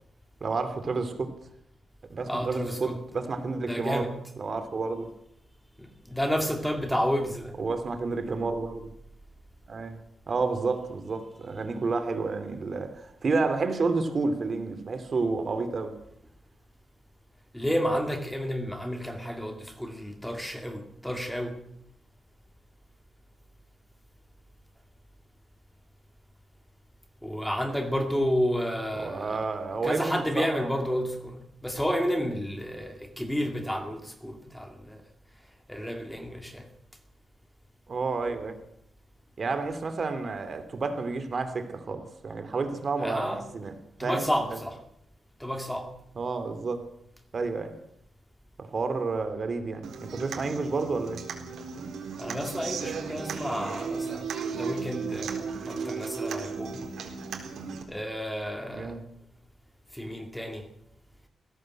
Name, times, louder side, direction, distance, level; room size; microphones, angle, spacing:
voice 1, 0.4-1.3 2.1-5.1 7.6-8.9 9.7-10.0 10.3-16.0 29.0-30.7 37.9-38.6 39.4-43.7 44.0-44.2 46.1-46.9 47.3-47.7 48.6-51.2 58.7-59.0, right 4 dB, 40° right, 2.7 m, -30 dB
voice 2, 2.3-3.0 3.7-4.1 5.8-7.6 17.5-21.6 27.2-29.4 29.8-35.0 35.7-36.7 43.0-43.4 44.0-44.8 45.4-45.9 52.2-56.8 57.9-59.0 59.9-60.7, equal, 5° left, 2.2 m, -31 dB
Human voice / Acoustic guitar, 49.8-57.8, right 5 dB, 85° right, 4.1 m, -35 dB
20.5 x 17.0 x 7.7 m
wide cardioid pair, 135°, 0 cm